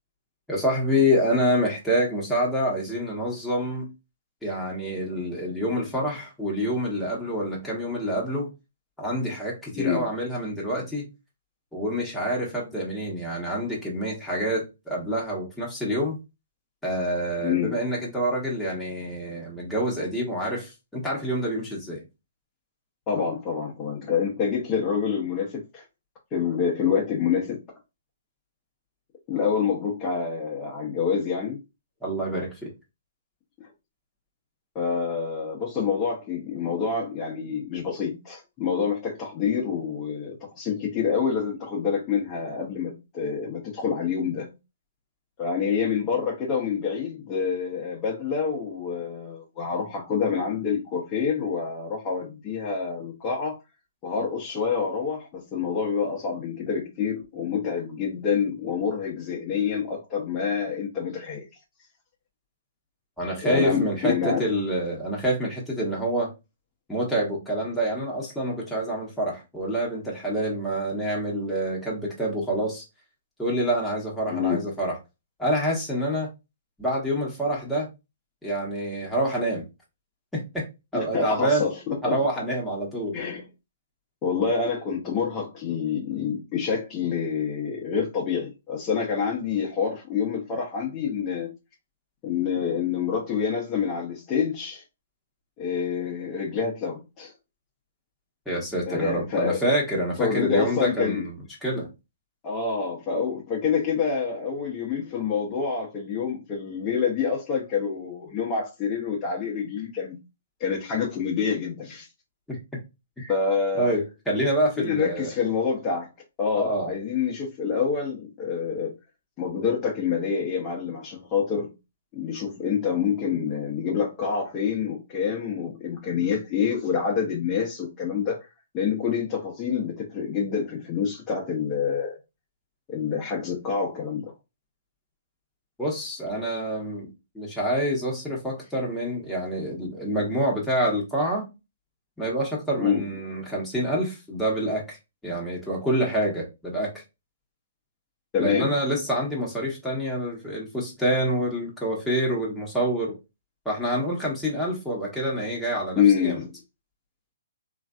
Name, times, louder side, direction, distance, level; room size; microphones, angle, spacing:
voice 1, 0.5-3.9 4.4-8.5 9.0-11.1 11.7-16.2 16.8-22.0 32.0-32.7 63.2-66.3 66.9-72.8 73.4-75.0 75.4-76.3 76.8-77.9 78.4-79.6 80.3-80.7 80.9-81.7 82.0-83.2 98.5-101.4 101.6-101.9 112.5-112.6 113.2-113.3 113.7-115.3 116.6-116.9 135.8-141.5 142.2-145.0 145.2-146.9 148.4-153.2 153.6-156.4, equal, 5° left, 1.2 m, -27 dB
voice 2, 9.7-10.1 17.4-17.8 23.1-25.8 26.3-27.6 29.3-31.6 33.6-33.7 34.7-44.5 45.4-53.6 54.0-61.5 63.4-64.5 74.3-74.7 80.9-82.2 83.1-83.5 84.2-91.5 92.2-94.8 95.6-97.3 98.9-99.6 100.2-101.2 102.4-110.2 110.6-112.1 113.3-113.9 114.8-116.1 116.4-118.9 119.4-121.7 122.1-128.4 128.7-132.1 132.9-134.3 142.8-143.1 148.3-148.7 156.0-156.5, left 6 dB, 25° left, 0.8 m, -27 dB
3.1 x 2.6 x 2.4 m
hypercardioid pair, 135°, 0 cm